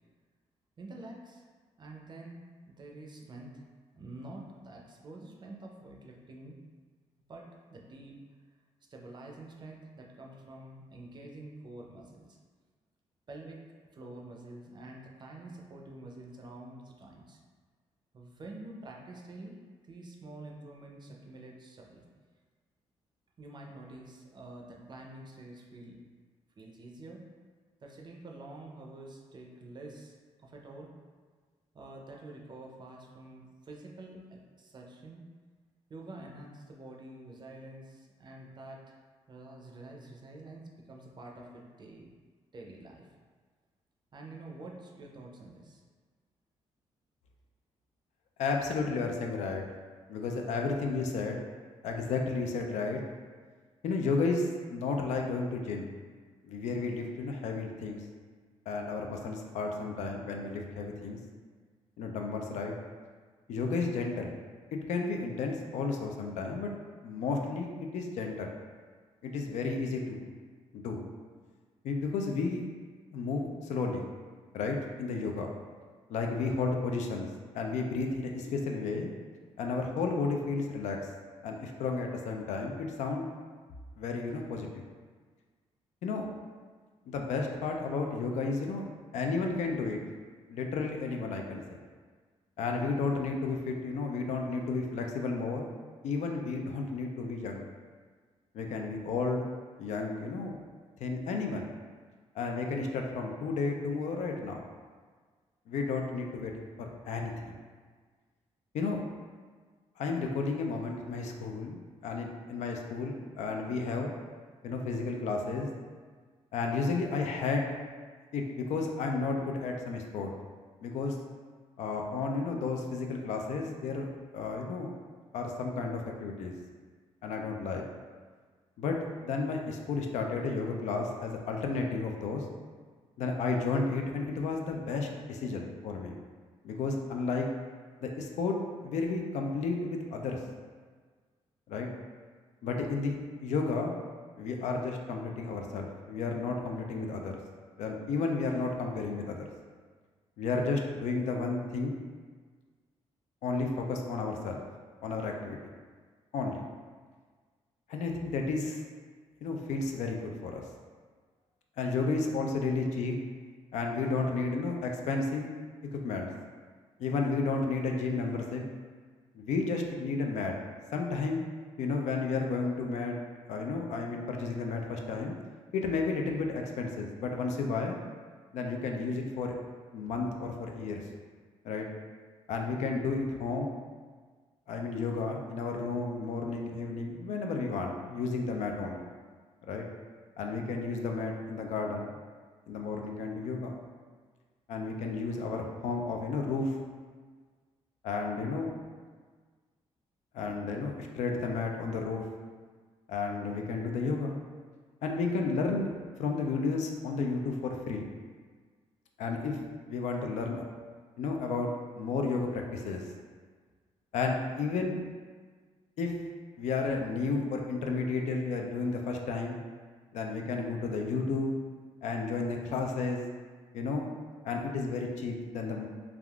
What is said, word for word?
in the legs. And then there is strength, not the explosive strength of weightlifting, but the deep, stabilizing strength that comes from engaging core muscles, pelvic floor muscles, and the tiny supportive muscles around the joints. When you practice daily, these small improvements accumulate subtly. You might notice uh, that climbing stairs feel feels easier, that sitting for long hours take less of a toll, uh, that you recover fast from physical exertion. Yoga enhances the body resilience, and that res- res- resilience becomes a part of your day, daily life. And you know, what's your thoughts on this? Absolutely, you are saying right. Because everything you said, exactly you said right. You know, yoga is not like going to gym, where we lift, you know, heavy things, and our muscles hurt sometimes when we lift heavy things, you know, dumbbells, right? Yoga is gentle. It can be intense also sometimes, but mostly it is gentle. It is very easy to do. We- because we move slowly, right, in the yoga. Like we hold positions and we breathe in a special way, and our whole body feels relaxed and strong at the same time. It sounds very, you know, positive. You know, the best part about yoga is, you know, anyone can do it. Literally anyone, I can say. And we don't need to be fit, you know, we don't need to be flexible more. Even we don't need to be young. We can be old, young, you know, thin, anyone. And we can start from today, tomorrow, right now. We don't need to wait for anything. You know, I am recalling a moment in my school, and in, in my school, and we have, you know, physical classes, and usually I had it because I'm not good at some sport. Because uh, on, you know, those physical classes, there uh, you know, are some kind of activities, and I don't like. But then my school started a yoga class as an alternative of those. Then I joined it, and it was the best decision for me because unlike the sport where we compete with others, right? But in the yoga, we are just completing ourselves. We are not competing with others. We are- even we are not comparing with others. We are just doing the one thing, only focus on ourselves, on our activity, only. And I think that is, you know, feels very good for us. And yoga is also really cheap, and we don't need, you know, expensive equipment. Even we don't need a gym membership. We just need a mat. Sometime, you know, when we are going to mat, uh, you know, I mean purchasing the mat first time, it may be a little bit expensive, but once you buy, then you can use it for month or for years, right? And we can do it home. I mean yoga in our room, morning, evening, whenever we want, using the mat only, right? And we can use the mat in the garden in the morning and do yoga. And we can use our home of, you know, roof, and you know, and you know, straight the mat on the roof, and we can do the yoga. And we can learn from the videos on the YouTube for free. And if we want to learn, you know, about more yoga practices, and even if we are a new or intermediate, we are doing the first time, then we can go to the YouTube and join the classes, you know, and it is very cheap than the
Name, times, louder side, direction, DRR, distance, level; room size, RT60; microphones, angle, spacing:
voice 1, 0.8-1.4 1.8-3.6 3.9-6.6 7.3-8.2 8.9-12.4 13.3-13.6 13.9-17.4 18.1-19.6 19.8-22.1 23.4-26.0 26.6-27.3 27.8-30.9 31.7-35.2 35.9-39.0 39.3-42.1 42.5-43.1 44.1-45.8, right 2 dB, 40° right, 0 dB, 0.5 m, -47 dB
voice 2, 48.4-49.6 50.1-51.4 51.8-53.0 53.8-55.9 56.4-58.0 58.7-61.2 62.0-62.7 63.5-64.3 64.7-66.7 67.0-67.7 67.9-68.5 69.2-70.2 70.7-71.0 71.8-72.6 73.1-74.0 74.5-75.5 76.1-77.3 77.5-79.1 79.6-81.0 81.4-83.3 84.0-84.8 86.0-86.2 87.1-88.8 89.1-90.0 90.5-91.8 92.6-95.7 96.0-97.7 98.5-99.5 99.8-100.6 101.0-101.6 102.3-104.6 105.7-106.5 106.8-107.5 108.7-109.0 110.0-114.1 114.6-115.7 116.5-117.6 118.3-120.3 120.8-121.2 121.8-124.1 124.3-124.9 125.3-126.5 127.2-127.8 128.8-132.5 133.2-136.2 136.6-137.5 138.0-138.6 138.8-140.4 141.7-141.9 142.6-143.2 143.4-143.9 144.4-147.4 147.8-149.4 150.4-151.9 153.4-154.6 155.0-155.6 156.3-156.6 157.9-158.8 159.4-160.6 161.8-163.1 163.7-165.5 165.9-166.3 167.0-168.6 169.3-170.5 170.9-171.4 171.8-173.2 173.5-175.3 175.7-178.0 178.5-179.5 179.9-181.0 181.6-181.9 182.5-183.7 184.7-189.0 189.7-189.9 190.4-192.1 192.7-193.7 194.7-196.8 198.0-198.7 200.3-202.3 203.1-204.4 205.0-205.9 206.2-208.0 209.2-209.6 209.9-210.6 211.2-213.1 214.1-215.0 216.0-216.1 216.6-219.6 220.1-221.6 222.0-223.3 223.7-224.1 224.4-225.9, left 4 dB, 80° left, 2 dB, 0.4 m, -32 dB
3.4 x 2.4 x 2.3 m, 1.5 s
cardioid pair, 90°, 12 cm